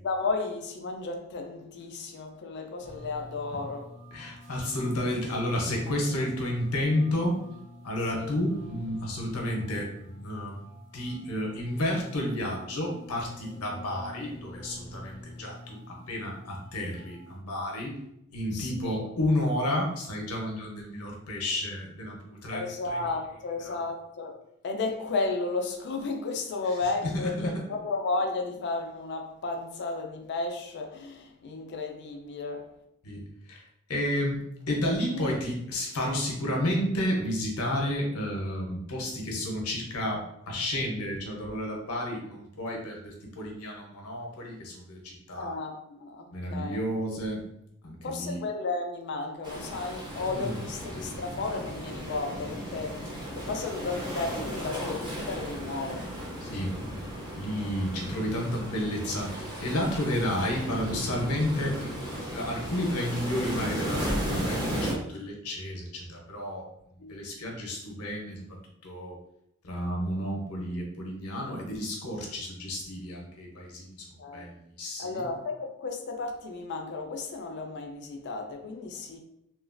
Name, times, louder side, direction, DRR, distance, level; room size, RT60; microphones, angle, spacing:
voice 1, 0.0-3.9 8.2-8.3 18.5-19.1 22.5-24.4 24.6-32.7 35.2-35.4 45.4-46.8 48.0-56.1 67.0-67.2 74.2-74.5 75.0-79.2, left 3 dB, 50° left, 3 dB, 0.4 m, -33 dB
sound 1, 2.8-17.4, left 1 dB, 55° right, 1.1 m, -47 dB
voice 2, 4.1-7.4 7.8-10.6 10.9-18.0 18.3-23.0 23.6-23.7 27.0-27.6 33.0-33.6 33.9-45.6 46.3-47.4 47.8-48.4 50.3-50.6 56.4-56.8 57.4-61.9 62.3-66.7 67.1-68.5 68.8-69.2 69.6-75.3, left 1 dB, 80° left, 0 dB, 0.8 m, -31 dB
sound 2, 49.4-64.9, equal, 20° right, 0.7 m, -35 dB
3.0 x 2.4 x 2.5 m, 0.79 s
head